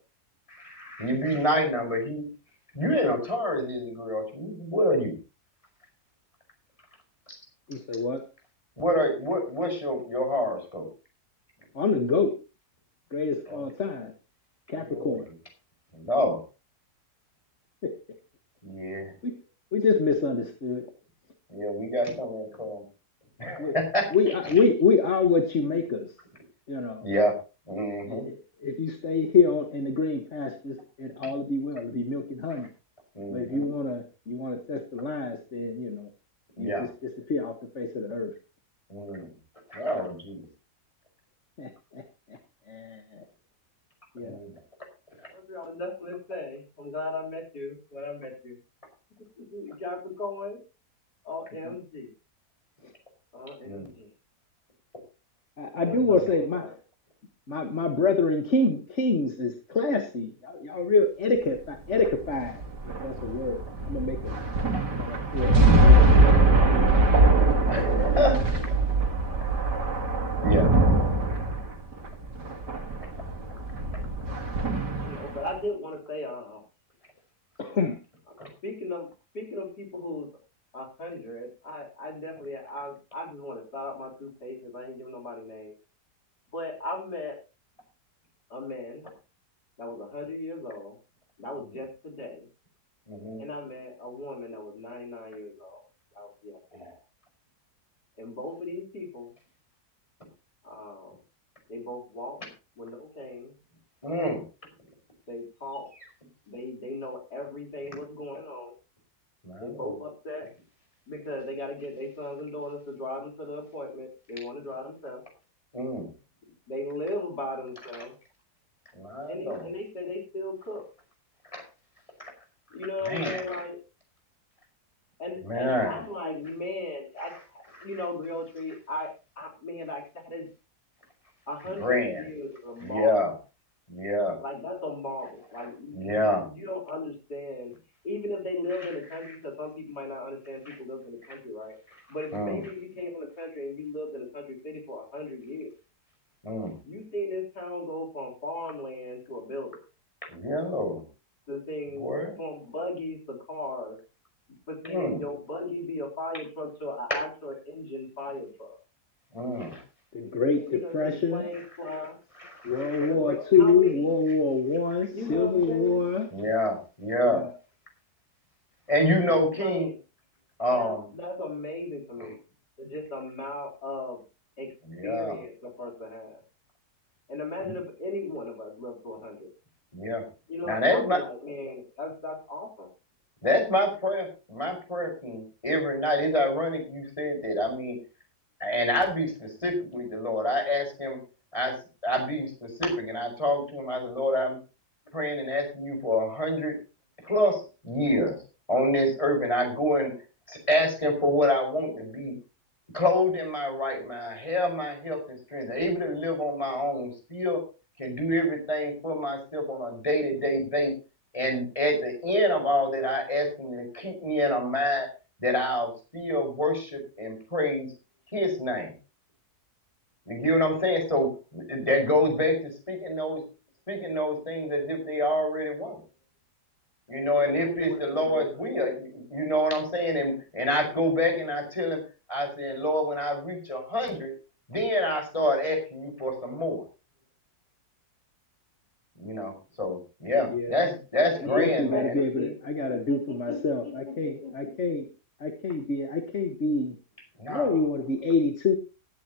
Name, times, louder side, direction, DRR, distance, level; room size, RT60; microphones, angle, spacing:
voice 1, 0.5-2.3 2.7-5.2 8.8-10.9 13.5-13.6 14.8-15.2 15.9-16.4 18.6-19.1 21.5-22.8 23.4-24.1 27.0-27.4 27.7-28.3 33.1-33.7 36.6-36.9 38.9-39.3 39.7-40.5 44.2-44.5 53.6-53.9 55.9-56.1 64.7-64.8 67.7-68.7 70.4-70.7 78.4-78.5 93.1-93.4 96.7-96.9 104.0-104.4 109.4-110.0 115.7-116.1 118.9-119.7 121.5-121.6 122.2-122.3 123.0-123.6 125.4-126.0 127.2-127.3 127.8-127.9 131.6-132.3 132.8-133.3 133.9-134.4 135.6-136.5 138.8-138.9 140.7-140.8 142.3-142.6 146.4-146.8 150.3-151.0 152.0-152.4 154.8-155.2 157.1-157.2 159.3-159.8 162.4-163.1 166.3-167.4 168.9-169.9 170.6-171.0 172.2-172.3 174.8-175.4 177.6-177.7 179.9-180.3 180.6-181.2 183.4-188.0 188.6-191.2 191.5-194.6 195.1-196.8 197.2-198.4 198.7-200.1 200.5-202.4 202.9-207.6 208.0-210.9 211.3-215.1 215.4-217.9 218.3-218.9 220.3-223.5 223.9-226.0 227.1-232.0 232.3-234.3 234.7-236.8 239.2-242.1 247.4-247.8, left 1 dB, 20° left, 3 dB, 5.3 m, -27 dB
voice 2, 7.7-8.2 11.7-12.4 13.1-14.1 14.7-15.3 17.8-18.0 19.2-19.4 19.7-20.9 23.6-23.7 24.1-26.1 26.7-27.1 28.1-32.7 33.3-36.1 36.6-38.3 41.6-42.0 42.7-43.2 44.1-44.4 51.6-51.7 52.8-52.9 55.6-56.8 57.5-64.6 64.9-66.1 77.6-78.0 160.1-161.6 162.6-166.3 167.3-167.5 169.2-169.4 240.5-240.8 241.4-245.1 245.4-246.9 247.5-248.7, left 4 dB, 45° left, 5 dB, 1.8 m, -26 dB
voice 3, 45.3-48.6 49.4-50.6 51.2-52.1 53.3-54.1 55.8-56.2 56.5-56.7 65.7-66.9 75.1-76.6 78.6-79.1 79.3-80.3 80.7-85.8 86.5-87.4 88.5-89.0 89.8-91.0 91.4-92.5 93.4-95.8 96.2-96.6 98.2-99.3 100.6-101.1 101.7-102.4 102.8-103.5 105.3-105.9 106.5-108.7 109.6-110.5 111.1-115.2 116.7-118.1 119.3-120.8 122.7-123.8 125.2-127.3 127.8-129.1 129.4-130.5 131.5-133.2 134.4-136.2 136.5-137.7 138.0-141.7 142.1-145.7 146.9-149.7 151.5-154.0 154.7-158.8 160.7-162.2 163.1-164.0 165.1-166.1 169.6-169.9 170.7-172.3 172.8-174.2 174.6-174.7 175.0-176.4 177.3-179.5 180.5-182.9 210.4-210.5 227.2-228.8 241.2-242.5 242.9-244.7, left 2 dB, 75° left, 0 dB, 4.4 m, -36 dB
sound 1, 61.9-75.5, right 2 dB, 85° right, 2.8 m, -22 dB
16.0 x 13.5 x 2.9 m, 0.31 s
omnidirectional pair, 1.7 m